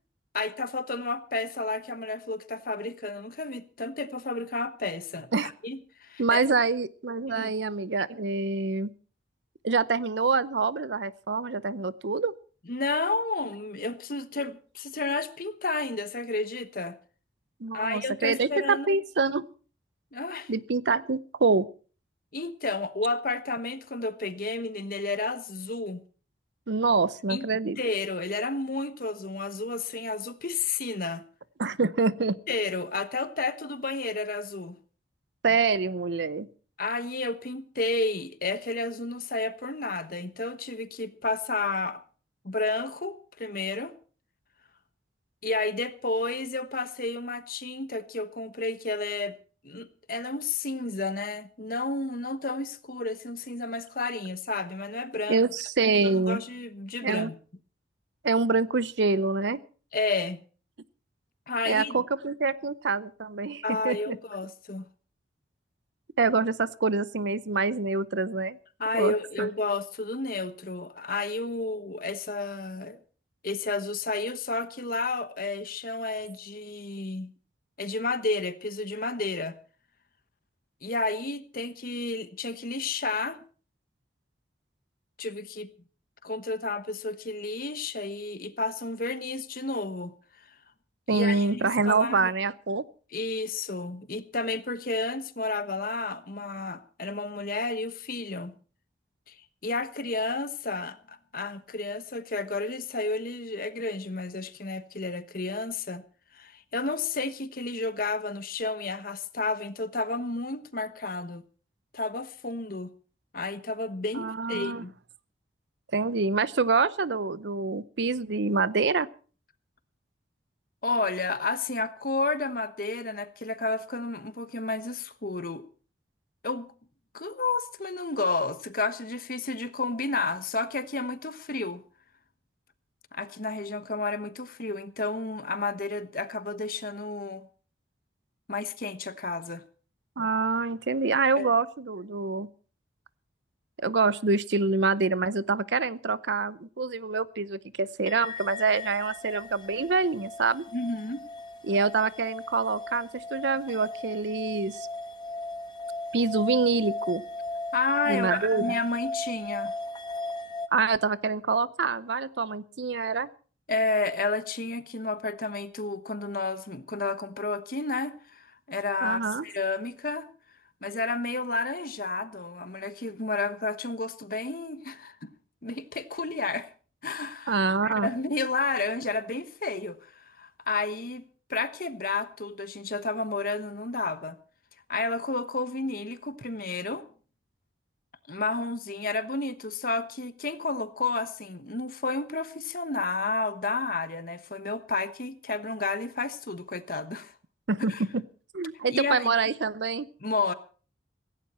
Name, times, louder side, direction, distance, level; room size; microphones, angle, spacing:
voice 1, 0.3-5.3 5.6-6.4 7.4-7.5 12.7-16.9 17.7-19.0 20.1-20.5 22.3-26.0 27.3-27.5 27.8-31.2 32.5-34.8 36.8-42.0 42.4-43.9 45.4-49.3 49.6-55.4 56.0-57.3 59.9-60.4 61.5-62.0 63.6-64.8 68.8-73.0 73.4-77.3 77.8-79.5 80.8-83.4 85.2-85.7 86.2-90.1 91.1-92.3 93.1-98.5 99.3-99.4 99.6-106.0 106.4-111.4 111.9-112.9 113.3-114.9 120.8-125.6 126.4-126.7 127.1-131.8 133.1-137.5 138.5-139.6 141.3-141.5 150.7-151.2 157.7-159.7 163.7-170.3 170.8-175.3 175.6-176.7 177.0-181.2 181.5-184.4 184.9-187.0 188.3-197.3 197.9-198.0 198.9-199.3 200.2-200.5, left 3 dB, 55° left, 1.2 m, -31 dB
voice 2, 6.2-8.9 9.6-12.3 17.6-19.5 20.5-21.7 26.7-27.8 31.6-32.4 35.4-36.5 55.3-56.4 57.0-57.3 58.2-59.6 61.7-64.2 66.2-68.6 68.9-69.5 91.1-92.8 114.1-114.8 115.9-119.1 140.2-142.5 143.8-150.6 151.7-154.9 156.1-157.2 158.1-158.7 160.7-163.3 169.0-169.4 177.5-178.1 197.7-198.2 198.5-200.1, right 4 dB, 90° right, 0.8 m, -26 dB
sound 1, 148.1-160.7, left 2 dB, 25° left, 1.1 m, -37 dB
16.5 x 16.0 x 4.4 m
head